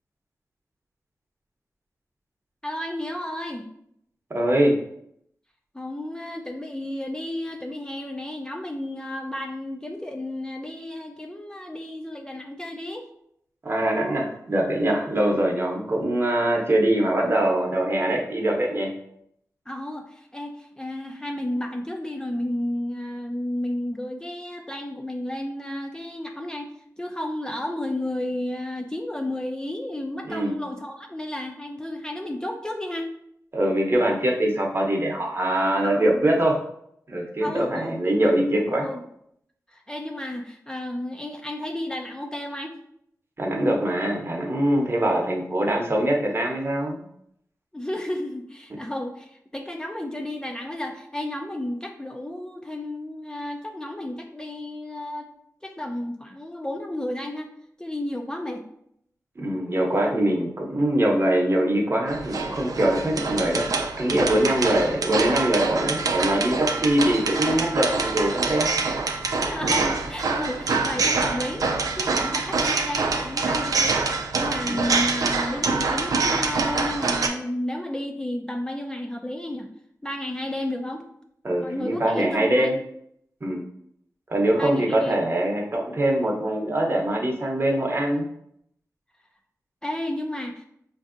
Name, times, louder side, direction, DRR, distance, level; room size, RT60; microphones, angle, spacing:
voice 1, 2.6-3.7 5.7-13.1 15.2-15.4 19.7-33.1 35.8-36.2 37.4-38.1 38.7-39.0 39.7-42.7 47.7-55.3 55.6-57.5 57.8-58.6 69.2-79.7 80.0-81.0 81.6-82.7 84.6-85.2 89.8-90.7, left 1 dB, 15° left, 3 dB, 0.4 m, -32 dB
voice 2, 4.3-4.8 13.6-18.9 30.3-30.5 33.5-36.6 37.1-38.9 43.4-47.0 59.4-63.7 64.0-68.7 74.7-74.8 81.4-82.7 83.4-83.6 84.3-88.3, right 1 dB, 40° right, 0 dB, 0.8 m, -23 dB
sound 1, 62.1-77.3, right 4 dB, 80° right, 0.4 m, -25 dB
5.0 x 2.6 x 2.5 m, 0.74 s
wide cardioid pair, 80°, 6 cm